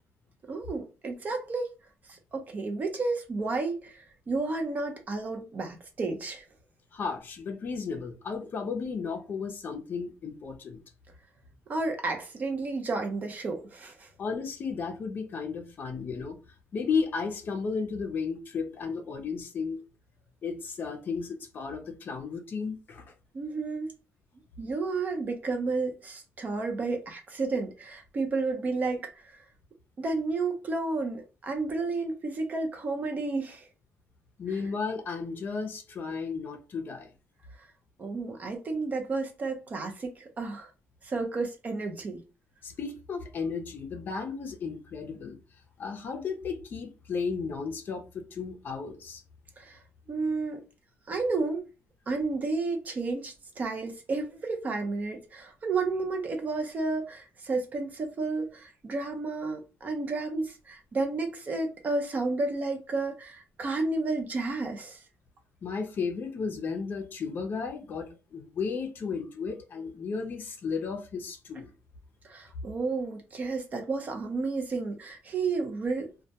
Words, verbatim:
Oh, exactly. S- Okay, which is why you are not allowed backstage. Harsh but reasonable. I would probably knock over something important. Or accidentally join the show. Honestly, that would be kind of fun, you know. Maybe I stumble into the ring, trip, and the audience think it's uh, thinks it's part of the clown routine. hmm You are become a star by accident. People would be like, the new clone and brilliant physical comedy. Meanwhile, I'm just trying not to die. Oh, I think that was the classic uh, circus energy. Speaking of energy, the band was incredible. Uh, how did they keep playing non-stop for two hours? Hmm, I know. And they changed styles every five minutes. And one moment it was a suspenseful drama and drums. The next it uh, sounded like a carnival jazz. My favorite was when the tuba guy got way too into it and nearly slid off his stool. Oh, yes, that was amazing. He re-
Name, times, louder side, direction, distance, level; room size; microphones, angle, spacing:
voice 1, 0.5-1.7 2.1-6.4 11.7-14.1 23.3-23.9 24.6-29.4 30.0-33.7 37.6-37.7 38.0-40.7 41.0-42.2 49.6-49.8 50.1-50.6 51.1-51.7 52.1-65.0 72.3-76.2, right 3 dB, 35° right, 0.6 m, -31 dB
voice 2, 6.9-10.8 14.2-16.4 16.7-19.8 20.4-23.1 34.4-37.1 42.6-45.4 45.8-49.2 65.6-71.7, left 5 dB, 45° left, 0.5 m, -34 dB
2.2 x 2.1 x 2.7 m
cardioid pair, 145°, 5 cm